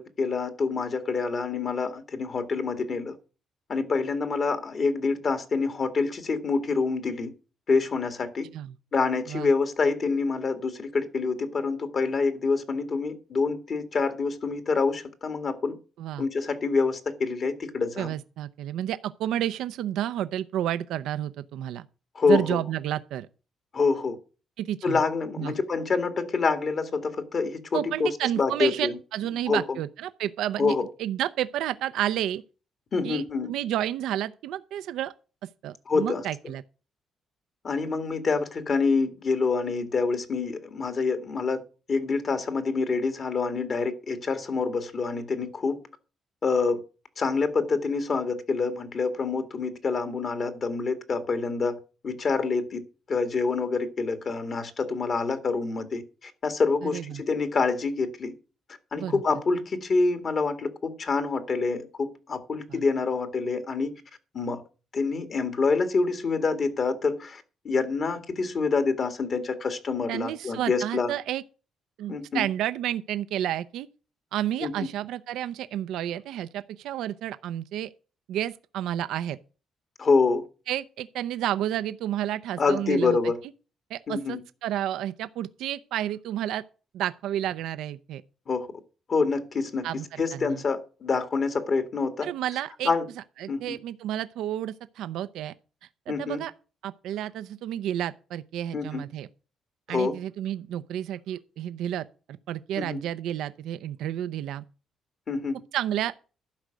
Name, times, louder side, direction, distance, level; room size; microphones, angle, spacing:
voice 1, 0.0-3.2 3.7-7.3 7.7-8.5 8.9-15.8 16.2-18.1 22.2-22.6 23.7-24.2 24.8-29.0 29.5-29.8 30.6-30.9 32.9-33.5 35.9-36.2 37.6-41.6 41.9-45.8 46.4-46.8 47.2-51.8 52.0-52.8 53.1-58.3 58.9-63.9 64.3-64.6 64.9-71.1 72.1-72.5 74.6-74.9 80.0-80.5 82.6-83.4 84.1-84.4 88.5-88.7 89.1-89.9 90.2-92.3 92.8-93.0 93.5-93.8 96.1-96.4 98.7-99.0 99.9-100.2 102.8-103.0 105.3-105.6, left 4 dB, 50° left, 2.0 m, -26 dB
voice 2, 18.0-21.9 22.3-23.3 24.6-25.0 25.4-25.5 27.7-32.4 33.0-33.2 33.5-35.1 35.4-36.6 56.9-57.2 59.0-59.2 62.7-62.8 70.1-71.4 72.0-73.9 74.3-77.9 78.3-79.4 80.7-83.2 83.9-86.6 86.9-88.2 89.8-90.1 90.3-90.6 92.2-92.9 93.4-95.5 96.1-96.5 96.8-99.3 99.9-104.6 105.7-106.2, right 12 dB, 85° right, 0.5 m, -31 dB
11.5 x 5.0 x 7.8 m
cardioid pair, 90°, 0 cm